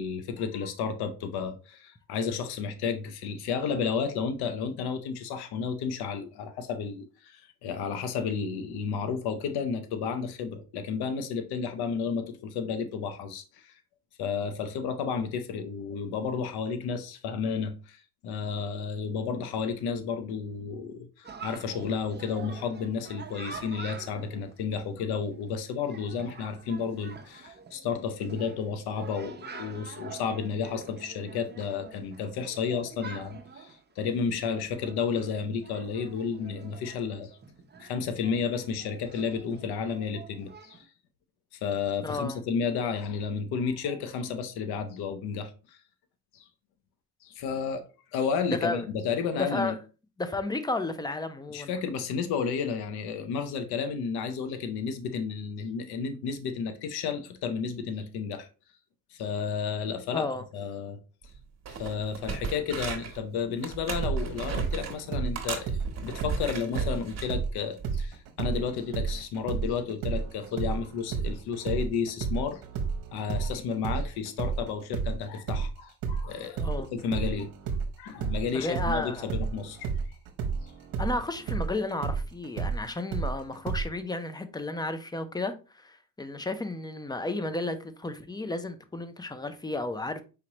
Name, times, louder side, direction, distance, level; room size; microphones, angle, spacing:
voice 1, 0.0-13.7 14.2-37.4 37.8-40.8 41.5-45.8 46.3-46.5 47.2-47.8 48.1-49.7 51.5-58.5 59.1-61.0 61.7-72.6 73.1-76.6 76.9-77.5 78.0-80.2, left 6 dB, 85° left, 0.8 m, -32 dB
Chatter, 21.2-40.8, right 5 dB, 30° right, 0.7 m, -47 dB
voice 2, 42.0-42.4 48.5-48.9 49.4-49.8 50.2-51.7 60.1-60.4 76.6-76.9 78.5-79.3 81.0-90.2, left 2 dB, 10° left, 0.5 m, -33 dB
sound 1, 61.2-61.4 61.6-63.2 63.6-65.0 65.3-67.3 67.8-68.0, right 6 dB, 45° right, 1.1 m, -36 dB
sound 2, 64.0-67.5 67.8-75.7 76.0-83.8, right 5 dB, 65° right, 0.9 m, -31 dB
5.0 x 3.1 x 2.9 m
cardioid pair, 90°, 37 cm